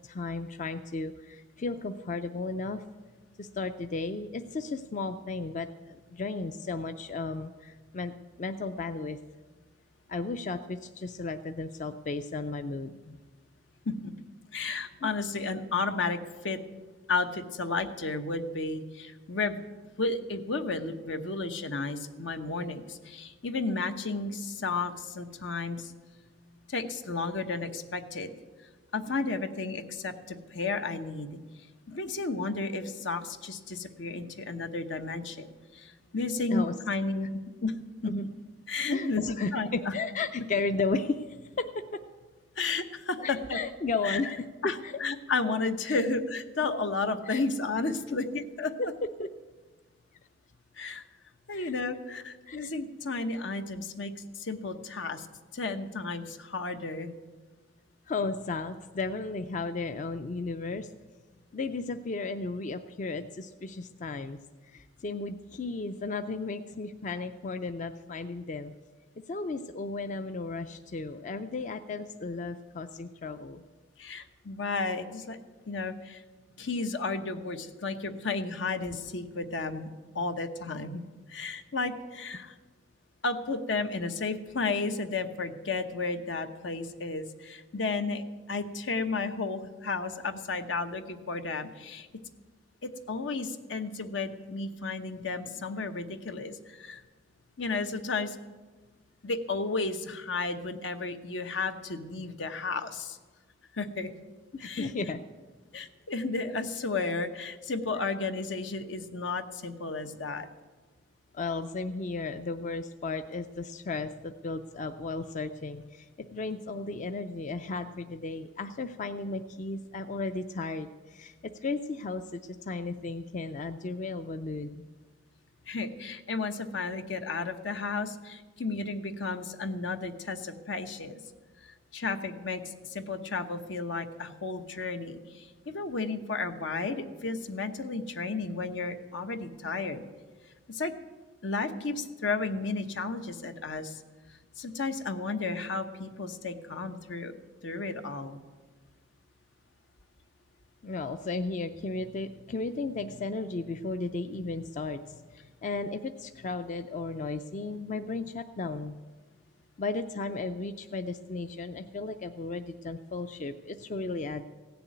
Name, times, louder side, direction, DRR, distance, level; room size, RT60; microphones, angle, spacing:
voice 1, 0.0-2.8 3.4-9.2 10.1-13.2 15.0-15.1 36.5-36.7 38.1-38.3 38.9-41.7 43.2-45.0 45.9-46.0 47.3-47.4 48.8-48.9 49.2-49.3 51.5-51.7 52.5-52.7 58.1-60.9 61.5-64.4 64.7-68.7 69.2-73.6 104.5-105.2 111.3-124.8 150.8-159.0 159.8-164.4, left 3 dB, 40° left, 9 dB, 0.5 m, -34 dB
voice 2, 14.5-16.6 17.1-19.6 20.0-25.9 26.7-28.3 28.9-31.4 31.9-37.3 37.6-37.7 38.0-38.1 38.7-39.9 42.6-43.6 44.0-44.2 44.6-48.7 50.8-51.0 51.5-55.3 55.5-57.1 74.0-75.4 75.7-76.2 76.6-79.9 80.1-81.0 81.3-82.6 83.2-92.1 92.8-97.0 97.6-98.4 99.2-103.2 103.7-104.1 104.6-104.9 105.7-110.5 125.7-131.2 131.6-140.0 140.7-140.9 141.4-144.0 144.6-147.3 147.6-148.4, left 3 dB, 80° left, 8 dB, 1.0 m, -33 dB
16.0 x 6.9 x 9.3 m, 1.3 s
head